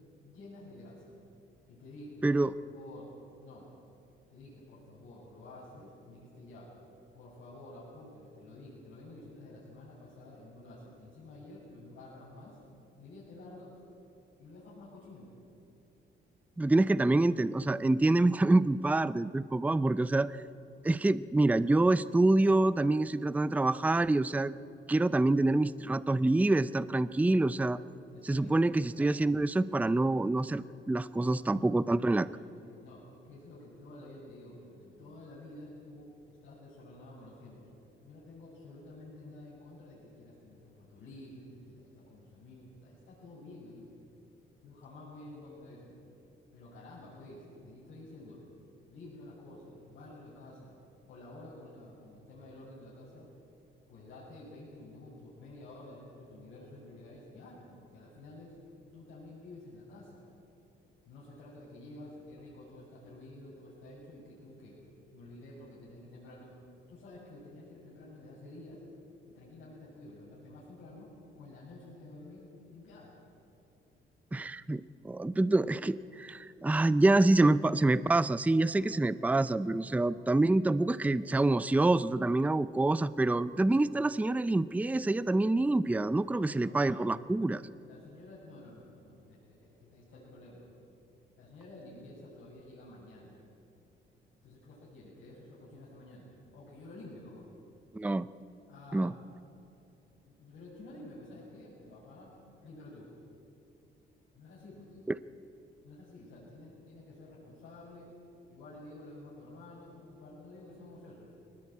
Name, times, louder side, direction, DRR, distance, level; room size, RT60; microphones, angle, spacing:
voice 1, 0.2-1.2 1.7-3.1 3.4-3.7 4.3-6.7 7.1-12.6 13.0-13.7 14.4-15.3 28.1-28.6 31.2-31.9 32.2-37.7 38.0-43.9 44.6-45.9 46.5-48.4 48.9-50.7 51.1-53.3 53.9-58.6 58.9-60.3 61.1-64.8 65.1-66.5 66.9-68.8 69.3-73.2 86.2-87.3 87.6-90.6 91.4-93.4 94.4-97.5 98.7-99.1 100.3-102.3 102.6-103.1 104.3-105.0 105.8-108.2 108.5-111.3, left 2 dB, 85° left, -7 dB, 7.0 m, -51 dB
voice 2, 16.6-20.4 20.8-24.5 24.9-27.8 28.2-32.3 74.3-87.6 97.9-98.3 98.9-99.1, right 2 dB, 5° right, 16 dB, 0.5 m, -26 dB
21.5 x 19.5 x 8.7 m, 2.8 s
cardioid pair, 90°, 20 cm